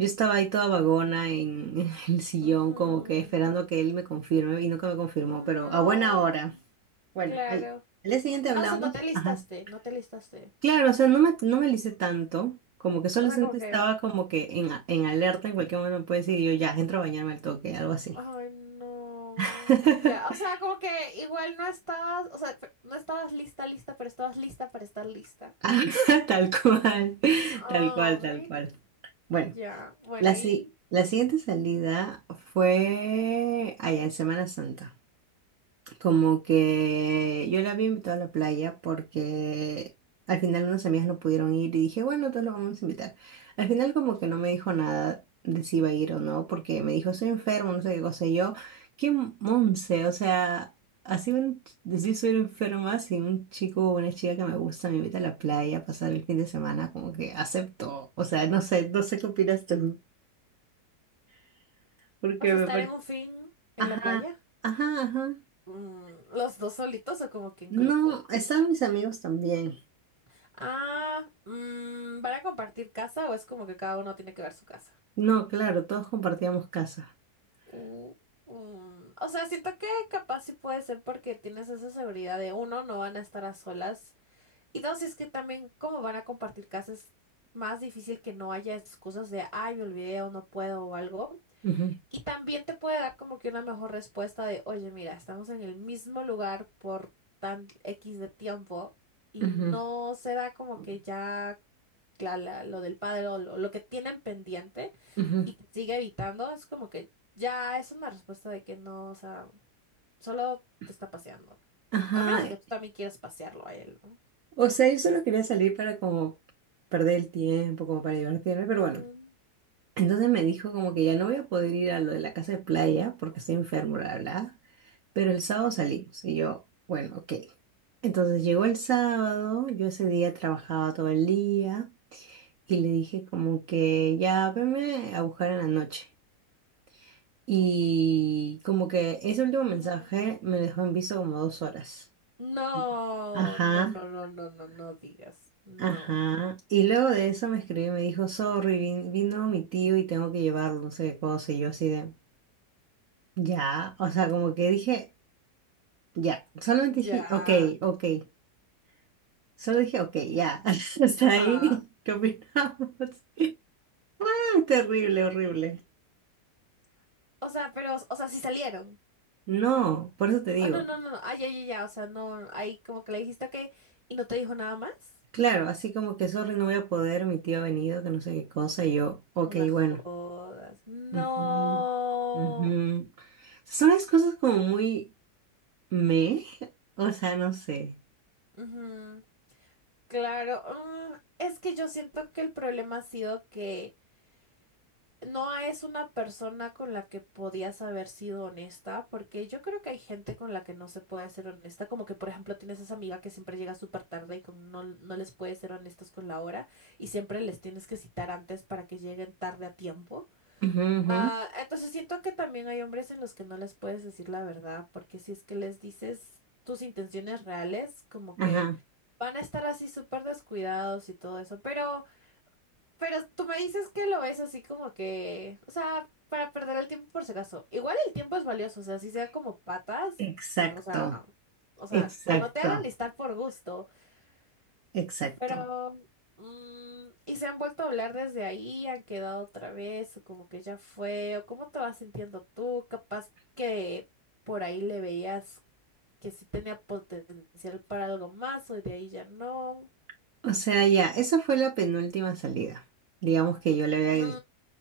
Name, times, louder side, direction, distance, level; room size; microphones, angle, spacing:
voice 1, 0.0-6.5 7.2-7.6 8.0-9.4 10.6-18.2 19.4-20.2 25.6-28.8 29.3-29.5 30.2-30.6 30.9-34.9 35.9-39.9 40.3-50.7 51.0-51.6 51.8-60.0 62.2-62.9 63.8-64.2 64.6-65.4 67.7-69.8 75.2-77.1 91.6-92.0 99.4-99.8 105.2-105.5 111.9-112.5 114.6-116.3 116.9-119.0 120.0-124.5 125.2-126.6 126.9-127.5 128.0-136.1 137.0-137.1 137.5-142.0 143.3-144.0 145.8-152.1 153.4-155.1 156.2-158.3 159.6-163.5 164.2-165.8 169.5-170.8 175.3-180.0 181.1-181.8 182.3-185.1 185.9-186.6 187.0-188.0 210.6-211.3 218.4-218.8 230.2-231.1 231.9-232.8 234.9-235.6 250.4-252.8 253.2-254.4, right 8 dB, 60° right, 1.0 m, -27 dB
voice 2, 2.4-3.4 5.2-6.4 7.3-7.8 8.5-10.5 13.2-13.8 18.1-19.7 20.0-22.6 22.8-25.5 27.6-28.5 29.5-30.7 62.4-63.5 63.8-64.3 65.7-68.2 70.3-74.9 77.7-78.1 78.5-84.0 84.7-87.0 87.5-91.3 92.3-97.1 97.4-98.9 99.3-101.5 102.2-105.2 105.7-107.1 107.4-109.5 110.2-110.6 110.9-111.5 112.1-114.2 118.7-119.3 139.7-140.0 142.4-145.3 145.7-146.1 156.9-157.7 161.2-161.8 167.4-169.0 170.6-174.9 179.4-179.7 180.0-182.7 188.6-189.2 190.1-193.9 195.2-210.2 211.1-216.2 216.7-218.6 219.2-222.1 223.0-226.1 226.3-230.1 230.7-231.2 231.8-234.1 235.4-236.1 236.4-243.3 243.6-244.0 244.5-245.6 246.2-249.9 253.7-253.8 254.1-254.4, left 1 dB, 20° right, 1.2 m, -35 dB
6.5 x 2.7 x 2.8 m
omnidirectional pair, 1.8 m